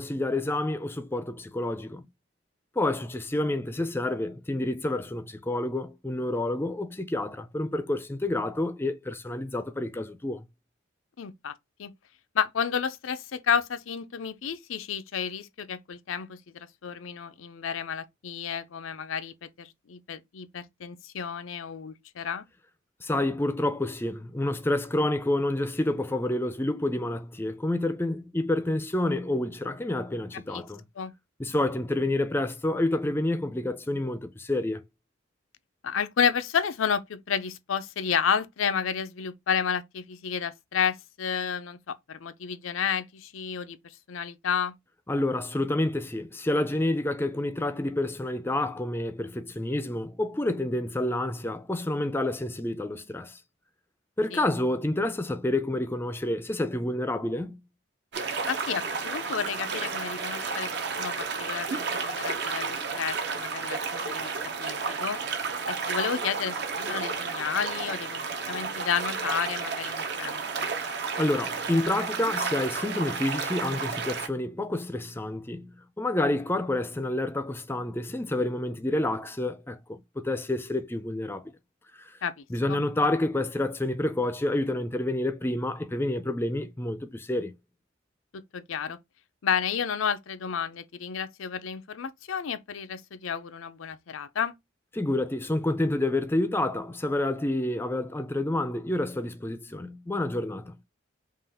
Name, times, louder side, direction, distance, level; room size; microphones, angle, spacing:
voice 1, 0.0-2.1 2.8-10.4 23.0-30.8 31.4-34.8 45.1-53.4 54.2-57.6 71.2-81.5 81.9-82.2 82.5-87.5 95.0-100.7, left 1 dB, 10° left, 0.4 m, -28 dB
voice 2, 11.2-11.5 11.8-11.9 12.3-22.4 30.5-30.6 31.0-31.1 35.8-43.8 44.1-44.8 54.3-54.4 58.4-64.3 64.6-65.2 65.7-70.7 82.2-82.8 88.3-89.0 89.4-94.5, left 7 dB, 85° left, 0.5 m, -31 dB
sound 1, 58.1-74.3, right 5 dB, 55° right, 0.8 m, -32 dB
5.5 x 2.4 x 3.5 m
head